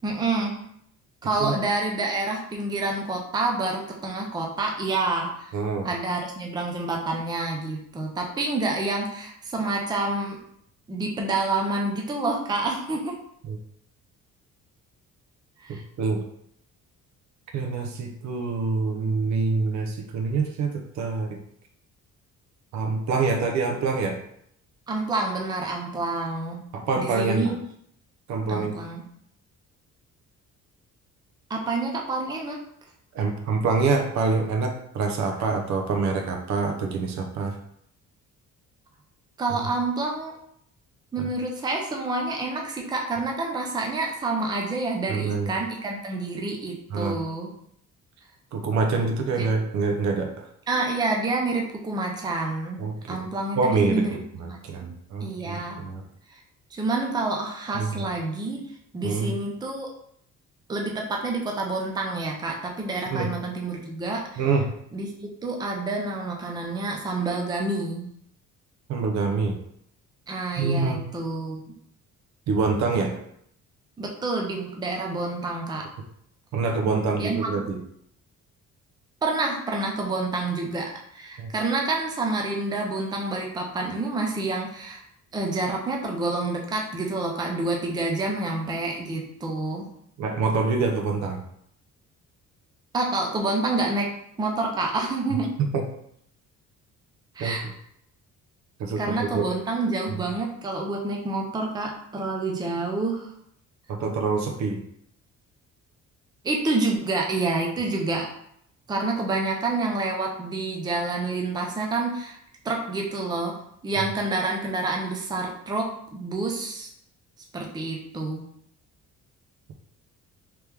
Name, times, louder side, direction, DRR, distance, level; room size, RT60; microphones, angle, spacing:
voice 1, 0.0-0.6 1.2-5.5 5.8-10.4 10.9-13.2 15.6-15.8 24.9-26.6 27.0-27.5 28.5-29.0 31.5-32.6 39.4-40.3 41.1-47.5 50.7-54.1 54.4-54.9 55.2-55.8 56.7-58.6 58.9-59.9 60.7-64.5 64.9-65.1 65.4-68.1 70.3-71.6 74.0-75.9 77.2-77.5 79.2-85.0 85.3-89.9 92.9-94.1 94.4-95.5 97.4-97.7 99.0-103.3 106.4-108.3 108.9-112.4 112.6-113.6 113.8-116.9 117.5-118.5, right 2 dB, 15° right, 0 dB, 0.5 m, -28 dB
voice 2, 5.5-5.9 13.4-13.6 16.0-16.2 17.5-21.4 22.7-24.2 26.7-27.6 28.3-28.8 33.1-37.6 41.2-41.3 45.1-45.5 46.9-47.2 48.5-50.5 52.8-53.2 53.5-54.8 55.1-56.0 57.7-58.0 59.0-59.3 63.1-63.3 64.4-64.7 68.9-69.6 70.6-71.0 72.5-73.2 76.5-77.8 81.4-81.5 90.2-91.4 95.7-95.8 97.4-97.6 98.8-99.5 100.1-100.2 103.9-104.8, right 4 dB, 65° right, 3 dB, 0.7 m, -26 dB
3.4 x 3.0 x 3.3 m, 0.70 s
cardioid pair, 150°, 30 cm